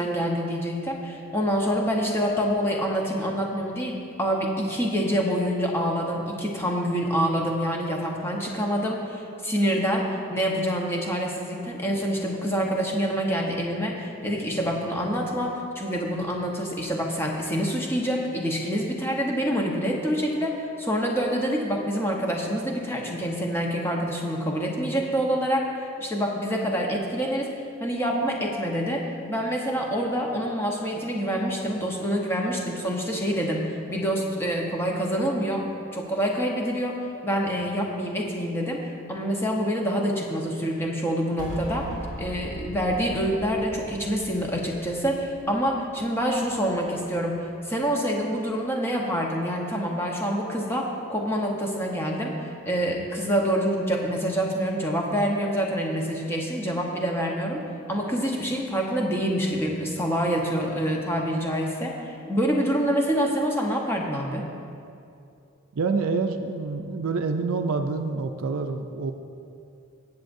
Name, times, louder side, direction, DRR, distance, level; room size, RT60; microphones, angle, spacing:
voice 1, 0.0-27.5 27.8-35.6 35.9-37.0 37.2-41.9 42.2-47.4 47.6-57.6 57.9-64.5, equal, 10° left, -1 dB, 0.9 m, -26 dB
sound 1, 41.4-48.1, right 1 dB, 35° left, 1.9 m, -40 dB
voice 2, 65.7-69.1, right 4 dB, 70° right, 6 dB, 0.4 m, -27 dB
18.5 x 7.3 x 2.6 m, 2.6 s
head